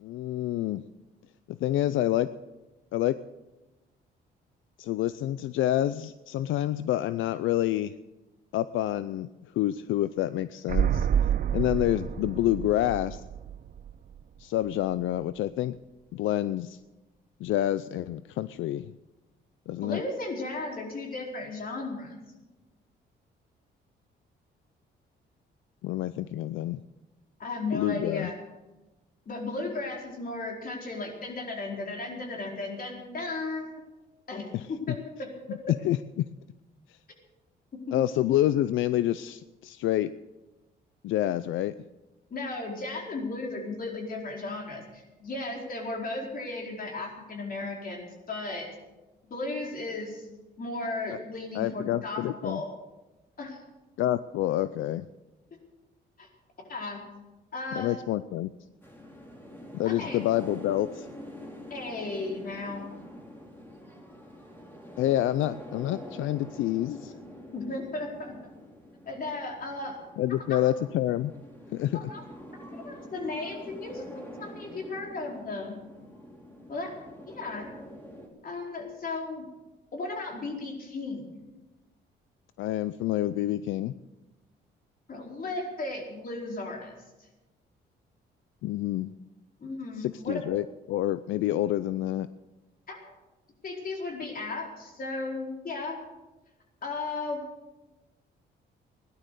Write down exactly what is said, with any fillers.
Mm, the thing is, I like, I like to listen to jazz sometimes, but I'm not really up on who's who, if that makes sense. And then there's the bluegrass subgenre, which I think blends jazz and country, doesn't well, it? Blues and jazz are two different genres. What am I thinking of then? I have no bluegrass. idea. But bluegrass is more country, like dun dun dun dun dun dun dun dun dun dun. Oh, so blues is mainly just straight jazz, right? No, jazz and blues are completely different genres. Yes, they were both created by African Americans, but blues is more leaning I towards gospel. Gospel, okay. Yeah. Uh, that makes more sense. That okay. is the Bible Belt. Hey, now. Hey, I'm not. I'm not trying to tease. no, uh, I just know that's a term. What's the names? And you tell me if you've heard of them. Well, that, yeah. Uh, so, what about B B King? I am familiar with B B King. Prolific blues artist. Mm-hmm. Mm-hmm. sixties, what, right? Or maybe older than that. sixties would be apt, so yeah. Uh,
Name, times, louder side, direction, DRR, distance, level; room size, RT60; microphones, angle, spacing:
voice 1, 0.0-0.8 1.5-2.3 2.9-3.2 4.8-7.9 8.5-9.3 9.5-11.1 11.5-13.2 14.4-15.8 16.1-16.8 17.4-18.9 19.7-20.0 25.8-26.8 27.7-28.3 34.5-34.7 35.5-35.6 35.8-36.2 37.9-40.1 41.0-41.7 51.1-51.2 51.5-52.6 54.0-55.0 57.7-58.5 59.7-61.1 65.0-67.1 70.2-71.3 71.7-72.0 82.6-83.9 88.6-89.1 90.0-92.3, left 13 dB, 80° left, 15 dB, 0.5 m, -28 dB
sound 1, 10.7-14.4 14.7-14.8, right 9 dB, 45° right, 0.5 m, -29 dB
voice 2, 19.7-22.1 27.4-28.3 29.3-33.7 34.3-35.6 37.9-38.0 42.3-48.7 49.3-50.3 50.6-52.7 53.4-53.6 56.2-56.3 56.7-57.0 57.5-57.9 59.8-60.2 61.7-62.8 67.5-68.3 69.1-70.0 70.5-70.6 71.9-72.2 72.8-75.8 76.7-76.9 77.3-77.7 78.4-79.5 79.9-81.3 85.1-86.9 89.6-90.4 92.9-93.0 93.6-96.0 96.8-97.4, left 2 dB, 45° left, 0 dB, 4.7 m, -35 dB
sound 2, 58.8-78.3, equal, 10° left, 3.6 m, -46 dB
17.5 x 11.5 x 6.7 m, 1.1 s
cardioid pair, 90°, 20 cm